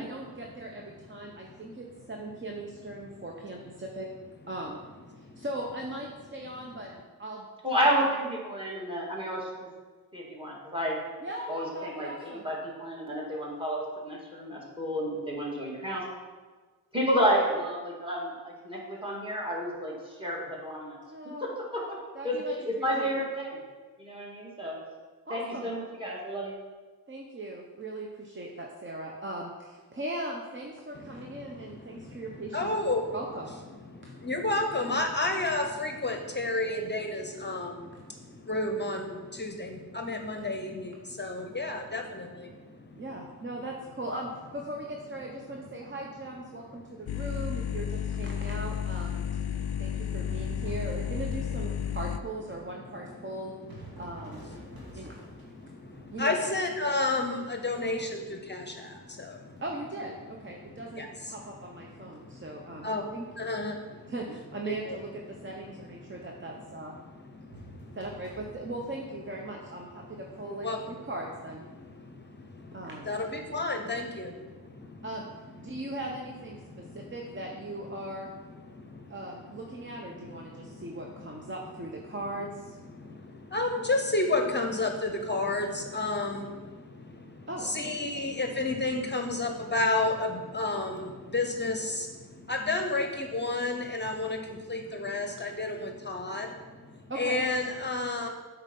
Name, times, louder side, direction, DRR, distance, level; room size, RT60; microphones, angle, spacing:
voice 1, 0.0-4.1 4.5-4.8 5.4-6.9 7.2-7.5 7.7-7.8 8.1-8.2 11.2-12.4 17.2-17.6 21.1-21.5 22.1-23.2 25.3-25.7 27.1-32.7 33.1-33.5 34.0-34.1 43.0-49.2 49.8-53.5 54.0-54.4 55.0-55.1 56.1-56.4 59.6-63.2 64.1-65.1 65.4-67.0 68.0-71.6 72.7-73.1 75.0-75.2 75.6-78.3 79.1-82.8 87.5-87.7 97.1-97.4, right 1 dB, 30° right, 0 dB, 0.8 m, -39 dB
voice 2, 5.1-5.4 30.9-33.1 33.9-43.0 47.1-47.2 49.2-50.2 51.9-52.0 53.7-53.8 54.4-59.6 60.6-61.4 61.8-64.1 64.7-65.0 65.3-65.5 66.0-66.3 67.0-68.0 70.5-71.0 71.7-75.0 75.7-75.8 76.6-77.1 78.6-79.4 80.1-81.3 82.9-96.8 97.2-98.3, left 2 dB, 30° left, 4 dB, 0.8 m, -32 dB
voice 3, 7.6-9.7 10.1-11.0 11.5-16.0 16.9-21.0 21.4-22.0 22.2-23.6 24.0-24.8 25.3-26.5, equal, 15° right, -3 dB, 2.0 m, -31 dB
sound 1, 47.1-52.2, left 9 dB, 85° left, 0.5 m, -32 dB
sound 2, 50.3-52.3 52.8-57.8 59.6-59.8 67.5-68.5, right 1 dB, 70° right, 2.0 m, -48 dB
8.0 x 4.3 x 5.4 m, 1.4 s
wide cardioid pair, 85°, 38 cm